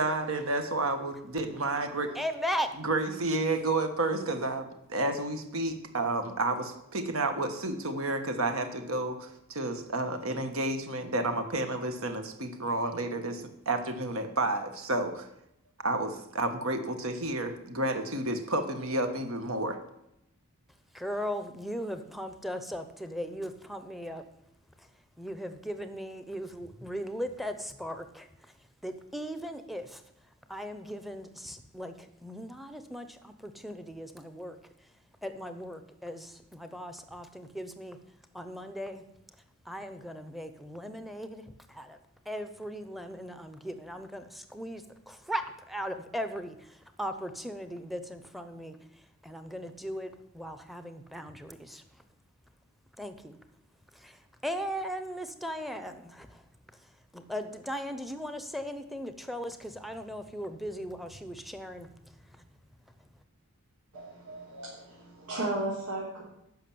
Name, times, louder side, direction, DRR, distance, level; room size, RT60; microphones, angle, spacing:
voice 1, 0.0-2.2 2.8-15.3 15.8-19.8, right 2 dB, 65° right, 7 dB, 1.5 m, -31 dB
voice 2, 2.1-2.8 20.9-24.2 24.8-24.9 25.2-28.5 28.8-30.0 30.5-34.9 35.2-38.0 38.3-39.0 39.6-42.0 42.2-51.8 53.0-53.4 53.9-56.4 56.7-62.4, equal, ahead, 9 dB, 0.8 m, -38 dB
voice 3, 63.9-66.2, right 2 dB, 90° right, -7 dB, 3.9 m, -35 dB
11.5 x 6.0 x 8.6 m, 0.82 s
head